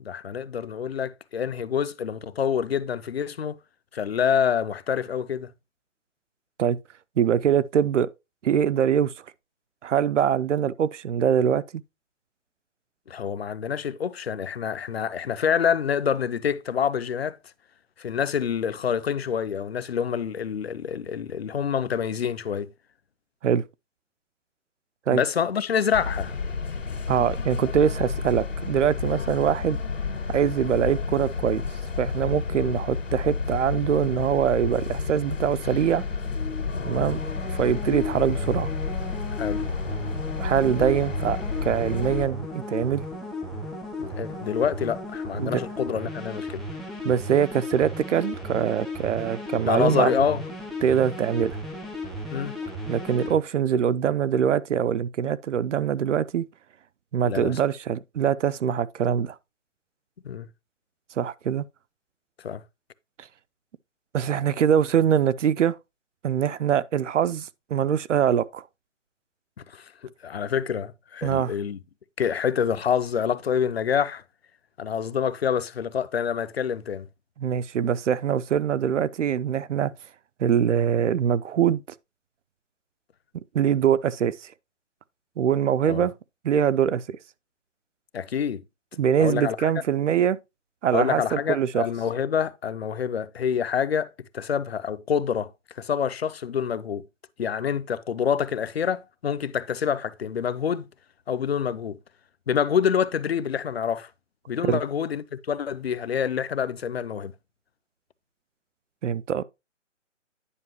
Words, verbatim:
ده احنا نقدر نقول لك انهي جزء اللي متطور جدا في جسمه خلاه محترف قوي كده. طيب يبقى كده الطب يقدر يوصل. هل بقى عندنا الاوبشن ده دلوقتي؟ هو ما عندناش الاوبشن، احنا احنا احنا فعلا نقدر نديتكت بعض الجينات في الناس ال- الخارقين شويه، او الناس اللي هم ال- ال- ال- ال- اللي هم متميزين شويه، حلو. طيب بس ما نقدرش نزرعها. اه يعني كنت لسه هسألك دلوقتي، مثلا واحد عايز يبقى لعيب كورة كويس، فاحنا ممكن نحط حتة عنده ان هو يبقى الاحساس بتاعه سريع، تمام، فيبتدي يتحرك بسرعة. حلو. هل ده ينفع كعلميا يتعمل؟ دلوقتي لا، احنا ما عندناش د- القدره ان احنا نعمل كده. بس هي كثيوريتيكال ك... ك... كمعلومة كنظري اه. تقدر تعملها. مم. لكن الاوبشنز اللي قدامنا دلوقتي او الامكانيات اللي قدامنا دلوقتي ما لا نسمع. تقدرش، لا تسمح الكلام ده. مم. صح كده؟ فاهم. بس احنا كده وصلنا النتيجة ان احنا الحظ ملوش اي علاقة. على فكره ال... اه ال... ك- حته الحظ علاقته ايه بالنجاح؟ انا هصدمك فيها بس في لقاء تاني لما نتكلم تاني. ماشي، بس احنا وصلنا دلوقتي ان احنا ال- المجهود ليه دور اساسي، اه والموهبة ليها دور اساسي. اكيد. اقول لك بنسبة على كام في حاجه، المية على اقول لك على حسب كل حاجه، شخص. الموهبه الموهبه هي حاجه اكتسبها او قدره اكتسبها الشخص بدون مجهود. يعني انت قدراتك الاخيره ممكن تكتسبها بحاجتين، بمجهود او بدون مجهود. بمجهود اللي هو التدريب اللي احنا نعرفه، بدون حلو، مجهود ان انت تتولد بيها اللي هي اللي احنا بقى بنسميها الموهبه. فهمت.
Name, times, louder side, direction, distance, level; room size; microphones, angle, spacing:
voice 1, 0.0-3.6 3.9-5.5 13.1-17.4 18.0-22.7 25.1-26.4 29.2-29.3 32.6-32.7 39.4-39.7 44.0-46.6 49.7-50.4 52.3-52.6 57.2-57.5 60.2-60.5 62.4-62.6 69.7-71.8 72.2-74.2 74.8-77.1 85.9-86.1 88.1-88.6 89.2-89.7 90.9-94.1 94.3-97.1 97.4-100.9 101.3-102.0 102.5-104.1 104.5-107.3, left 7 dB, 55° left, 0.5 m, -27 dB
voice 2, 7.2-8.1 8.4-9.1 9.8-11.8 23.4-23.6 25.1-25.2 27.1-29.8 30.3-31.6 32.0-36.0 36.8-37.2 37.5-38.7 40.4-43.0 45.4-45.6 47.0-50.3 50.8-51.6 52.9-56.5 57.1-59.4 61.2-61.7 64.1-65.8 66.2-68.6 71.2-71.5 77.4-79.9 80.4-81.8 83.5-84.5 85.4-86.1 86.4-87.2 89.0-90.4 90.8-91.8 104.6-104.8 109.0-109.4, right 8 dB, 70° right, 0.5 m, -23 dB
Mall Vent Vacant, 25.9-42.3, left 4 dB, 80° left, 1.9 m, -31 dB
sound 1, 35.6-53.4, left 1 dB, ahead, 0.4 m, -35 dB
9.8 x 5.2 x 2.9 m
hypercardioid pair, 175°, 38 cm